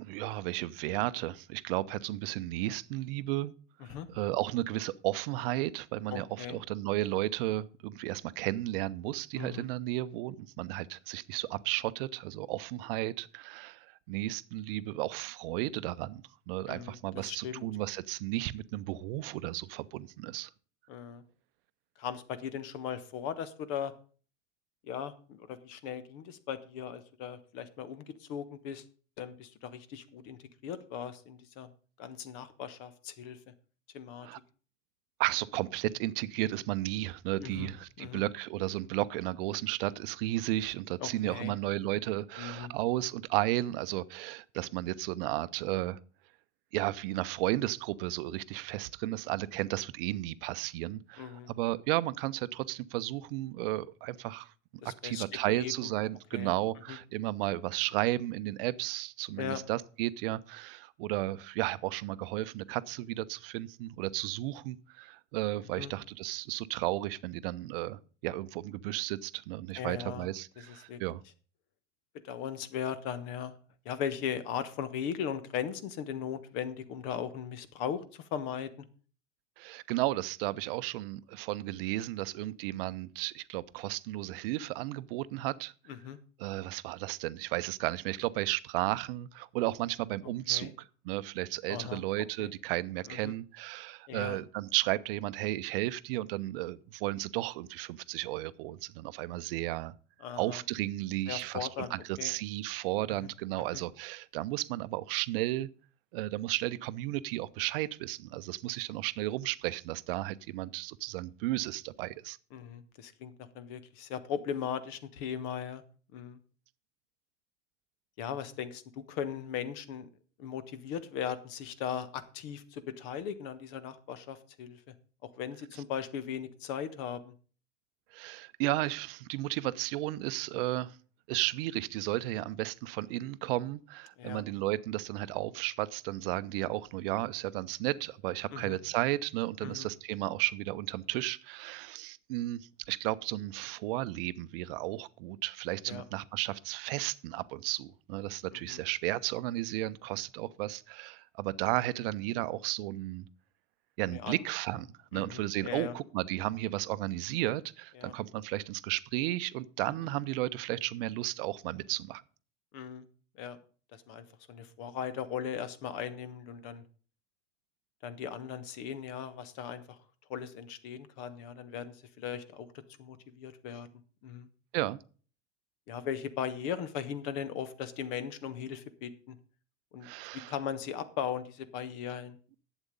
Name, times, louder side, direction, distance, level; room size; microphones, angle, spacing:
voice 1, 0.0-3.5 3.8-20.5 34.2-34.4 35.2-46.0 46.7-54.5 54.8-71.2 79.6-85.7 86.4-99.9 100.3-105.7 106.1-112.4 128.1-131.0 131.3-153.3 154.0-154.9 155.1-162.2 174.7-175.0 180.0-180.5, right 17 dB, 50° right, 0.7 m, -33 dB
voice 2, 6.1-6.6 9.3-9.7 16.7-17.7 20.9-21.2 22.0-23.9 24.8-28.8 29.2-31.7 32.0-33.4 33.9-34.3 37.4-37.7 38.0-38.2 41.0-41.5 42.4-42.7 51.2-51.5 54.8-55.9 56.3-56.5 56.9-57.0 59.4-59.6 65.8-65.9 69.8-70.3 70.6-71.0 72.2-73.5 73.8-78.7 85.9-86.2 90.2-90.7 91.7-92.5 93.1-93.3 94.1-94.4 100.2-100.6 101.3-101.9 102.2-102.3 103.2-103.3 103.7-103.8 112.5-115.8 116.1-116.4 118.2-120.1 120.4-124.9 125.2-127.3 134.2-134.4 138.5-138.8 139.6-139.9 145.9-146.0 148.6-148.8 154.0-154.3 155.1-155.9 158.0-158.1 162.7-163.1 163.3-163.6 163.9-166.9 168.0-170.0 170.3-172.7 173.0-173.9 174.2-174.5 175.9-179.4 179.9-180.1 180.3-182.4, left 8 dB, 50° left, 1.4 m, -38 dB
11.5 x 8.1 x 5.3 m
figure-of-eight pair, 80°, 36 cm